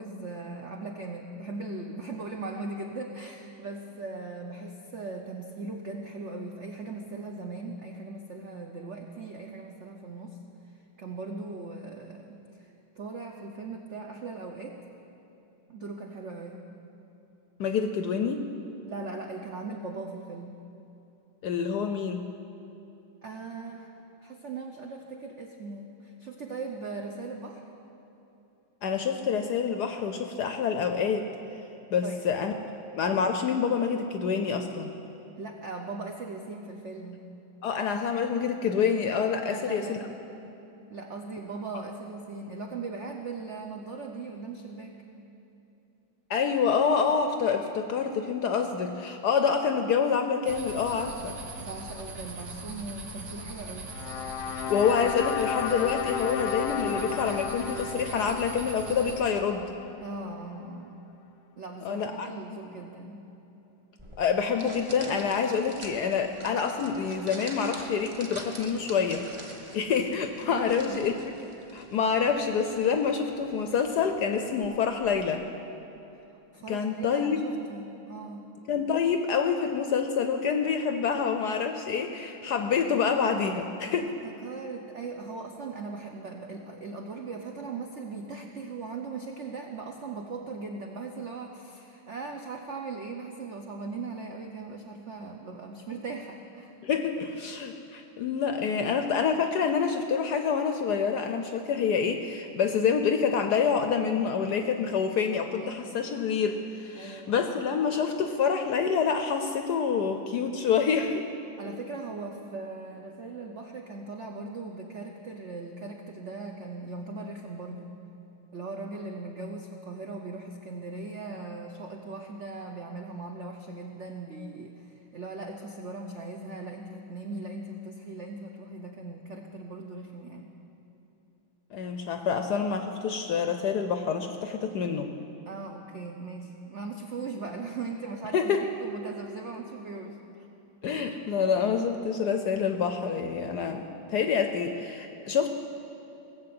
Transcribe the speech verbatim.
بس آه، عبلة كامل بحب ال... بحب اقول المعلومه دي جدا. بس آه، بحس تمثيله بجد حلو قوي في اي حاجه مثلها زمان، اي حاجه مثلها دلوقتي، اي حاجه مثلها في النص. كان برضو آه، طالع في الفيلم بتاع احلى الاوقات، دوره كان حلو قوي. ماجد الكدواني. لا لا لا، اللي كان عامل باباه في الفيلم. اللي هو مين؟ آه حاسه ان انا مش قادره افتكر اسمه. شفتي طيب رسائل البحر؟ انا شفت رسائل البحر وشفت احلى الاوقات، بس طيب. انا انا ما اعرفش مين بابا ماجد الكدواني اصلا. لا، بابا اسر ياسين في الفيلم. اه انا عارفه ماجد ماجد الكدواني، اه لا اسر لا ياسين. لا لا، قصدي بابا اسر ياسين اللي هو كان بيبقى قاعد بالنضاره دي قدام الشباك. ايوه اه اه افت- افتكرت، فهمت قصدك. اه ده اه كان متجوز عبلة كامل، اه عارفه. بعشقه بجد، بحسه تمثيله حلو قوي. وهو عايز اقول لك لحد دلوقتي هو دايما اللي بيطلع لما يكون في تصريح عن عبلة كامل او كده بيطلع يرد. اه اه اه. لا بس اه هو لا راجل ذوق جدا. آه، بحبه جدا. انا عايز اقول لك انا انا اصلا يعني زمان ما اعرفش ليه كنت بخاف منه شويه. ما اعرفش ايه، ما اعرفش، بس لما شفته في مسلسل كان اسمه فرح ليلى فرح كان ليلى انا طيب. شفته. اه كان طيب قوي في المسلسل وكان بيحبها وما اعرفش ايه، حبيته بقى بعديها. افتكرت، ايوه هو اصلا انا بحب ب- ال- الادوار بيبقى فيها طالع ممثل بيتهته وعنده مشاكل، ده بقى اصلا بتوتر جدا، بحس اللي هو اه مش عارفه اعمل ايه، بحس ان بيبقوا صعبانين عليا قوي كده، مبقاش عارفه، ببقى مش مرتاحه. لا إيه، انا انا فاكره ان انا شفت له حاجه وانا صغيره، انا مش فاكره هي ايه، بس زي ما بتقولي كانت عامله لي عقده منه او اللي هي كانت مخوفاني او كنت ايوه حاساه شرير. ايوه بس فاهمه. لما شفته في فرح ليلى لا حسيته كيوت شويه. على فكره هو في رسائل البحر كان طالع برضو بكاركتر، الكاركتر ده كان يعتبر رخم برضو، اللي هو الراجل اللي متجوز في القاهرة وبيروح اسكندرية، شاقط واحدة بيعملها معاملة وحشة جدا، بي... اللي هو لا انت السيجارة مش عايزها، لا انت هتنامي، لا انت هتصحي، لا انت هتروحي، ده كان كاركتر برضه رخم يعني. إيه، مش عارفه اصلا ما شفتش رسائل البحر، انا شفت حتت منه. اه اوكي ماشي، ما ما تشوفوش بقى لو انت مشاعرك ناحيته متذبذبة ما تشوفيهوش. لا لا ما شفتش رسائل البحر، يعني انا تهيألي قد شفت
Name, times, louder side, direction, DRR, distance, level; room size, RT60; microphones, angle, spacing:
voice 1, 0.0-10.4 11.0-14.8 15.7-16.6 18.9-20.6 23.2-27.6 32.0-32.2 35.4-37.3 39.4-40.2 40.9-45.0 51.6-54.0 60.0-61.1 61.6-63.3 70.5-71.2 76.5-78.5 84.0-96.7 105.5-106.0 107.0-107.5 111.6-118.0 118.5-130.5 135.5-140.5, right 3 dB, 75° right, 3 dB, 0.6 m, -39 dB
voice 2, 17.6-18.4 21.4-22.3 28.8-31.3 31.9-32.5 32.9-34.9 37.6-40.0 46.3-51.4 54.7-59.7 61.8-62.6 64.2-69.3 69.7-71.1 71.7-75.4 76.7-77.4 78.7-84.1 96.8-111.2 131.7-135.1 138.3-138.6 140.8-145.5, left 6 dB, 70° left, 6 dB, 1.0 m, -27 dB
sound 1, 50.5-59.2, right 2 dB, 50° right, 1.7 m, -41 dB
sound 2, 53.9-60.1, left 7 dB, 85° left, 1.5 m, -34 dB
sound 3, 64.0-75.4, right 1 dB, 25° right, 0.7 m, -46 dB
18.5 x 7.4 x 7.7 m, 2.9 s
omnidirectional pair, 2.3 m